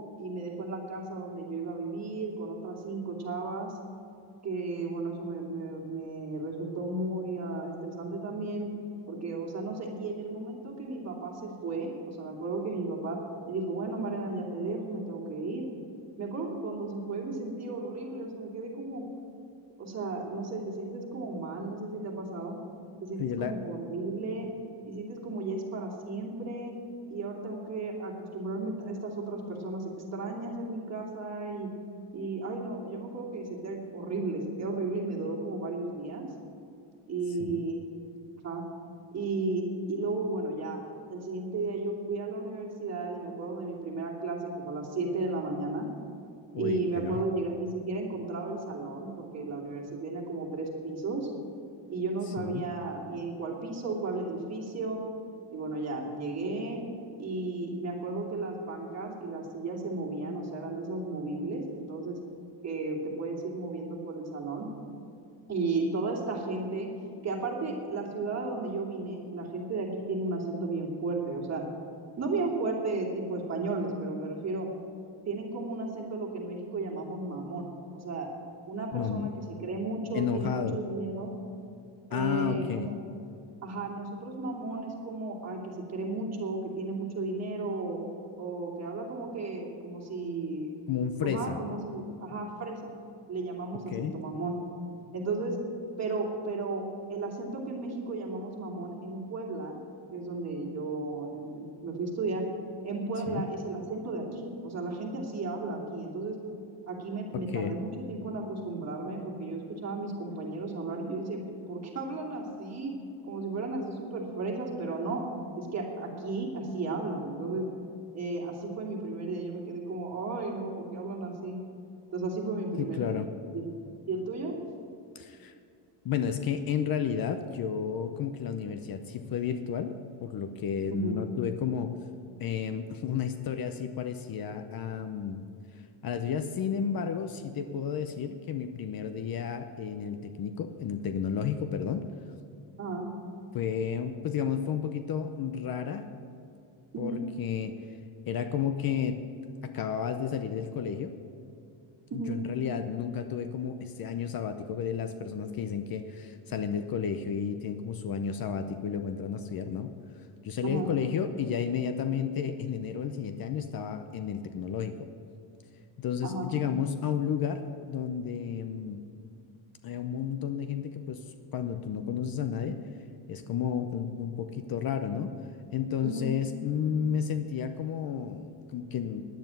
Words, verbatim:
y me dejó en la casa donde yo iba a vivir con otras cinco chavas, que bueno, eso me, me, me resultó muy uh, estresante también, porque, o sea, no sé, y en el momento que mi papá se fue, o sea, me acuerdo que mi papá me dijo, bueno, Mariana, ya te dejo, me tengo que ir. Me acuerdo que cuando se fue me sentí horrible, o sea, me quedé como, o sea, no sé, te sientes como mal, no sé si te ha pasado, te Sí, sientes como la, horrible y sientes como ya es para siempre y ahora tengo que acostumbrarme a estas otras personas extrañas en mi casa y, y ay no, yo me acuerdo que sentía horrible, sentía horrible y me duró como varios días sí. y, ajá, y, y luego bueno ya, el siguiente día yo fui a la universidad y me acuerdo de mi primera clase como a las siete de la mañana Uy, y me acuerdo pero que ni siquiera encontraba el salón porque la universidad tenía como tres pisos y yo no sí. sabía ni en cuál piso, cuál edificio y bueno ya llegué y me acuerdo que las bancas y las sillas se movían, o sea, eran de esas movibles, entonces que te puedes ir moviendo por el salón y toda esta gente, que aparte la ciudad a donde yo vine, la gente de aquí tiene un acento bien fuerte, o sea, no bien fuerte tipo españoles, pero me refiero, tienen como un acento lo que en México llamamos mamón, o sea, una persona que Mam- se cree mucho, tiene mucho enojado. dinero, Ah, ok. eh, nos- ajá, nosotros mamón es como, ay, que se cree mucho, que tiene mucho dinero, o, o que habla como que, como si, Como un ajá, fresa. como si, ajá, fresa, le llamamos Ok. acento mamón. Entonces, pero, pero el acento que en México llamamos mamón, en Puebla, que es donde yo eh, me fui a estudiar, en Puebla Sí. es el acento de aquí, o sea, la gente así habla aquí, entonces aquí me, me Ok. tardé mucho tiempo en acostumbrarme porque yo escuchaba a mis compañeros hablar y yo decía, ¿por qué hablan así? Como si fueran así súper fresas, pero no, es que aquí así hablan, entonces eh, así fue mi primer día, yo me quedé como, ay, no, ¿por qué hablan así? Entonces así fue mi Sí, primer día. claro. ¿Y el, y el tuyo? Bueno, es que en realidad yo como que la universidad sí fue virtual, por lo que no tuve Ujú. como em, una historia así parecida a, mm, a la tuya. Sin embargo, sí te puedo decir que mi primer día en el técnico, en el tecnológico, perdón, Ah, fue, pues digamos, fue un poquito rara ujú, porque era como que acababas de salir del colegio. Yo en ujú, realidad nunca tuve como este año sabático de las personas que dicen que salen del colegio y tienen como su año sabático y luego entran a estudiar, ¿no? Yo salí del ajá, colegio y ya inmediatamente en enero del siguiente año estaba en el tecnológico. Entonces ajá, llegamos a un lugar donde mm, hay un montón de gente que pues cuando tú no conoces a nadie es como un, un poquito raro, ¿no? Entonces mm, ujú, me sentía como, como que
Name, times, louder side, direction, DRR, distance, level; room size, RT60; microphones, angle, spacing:
voice 1, 0.2-3.8 4.4-8.7 9.1-13.2 13.5-15.6 16.2-19.0 19.8-22.6 23.0-24.5 24.9-26.7 27.1-31.7 32.1-36.3 37.1-37.8 38.4-38.6 39.1-40.8 41.1-45.9 46.6-51.3 51.9-55.0 55.5-56.8 57.2-62.2 62.6-64.7 65.5-66.9 67.2-71.6 72.2-74.7 75.3-78.3 78.7-79.3 79.6-81.3 82.1-82.9 83.6-88.0 88.4-90.7 91.2-92.9 93.3-94.6 95.1-95.6 96.0-96.8 97.1-99.8 100.1-102.4 102.8-106.4 106.9-111.4 111.7-112.9 113.2-115.2 115.6-117.6 118.1-121.6 122.1-123.2 123.5-123.7 124.1-124.5 130.9-131.2 142.8-143.1 146.9-147.2 152.1-152.4 160.6-160.9 166.2-166.5 176.0-176.3, right 3 dB, 35° right, -2 dB, 2.9 m, -34 dB
voice 2, 23.2-23.6 37.4-37.6 46.5-47.2 52.4-52.6 78.9-79.3 80.1-80.8 82.1-82.9 90.9-91.6 93.9-94.2 103.3-103.4 107.3-107.8 122.8-123.3 125.1-125.5 126.0-129.9 130.2-131.9 132.4-135.4 136.0-142.0 143.5-146.0 147.0-147.8 148.3-149.2 149.6-151.1 152.1-159.9 160.4-165.1 166.0-169.0 169.8-171.2 171.5-172.8 173.3-175.3 175.7-179.2, left 8 dB, 45° left, 9 dB, 0.8 m, -32 dB
10.5 x 9.2 x 9.0 m, 2.5 s
cardioid pair, 125°, 48 cm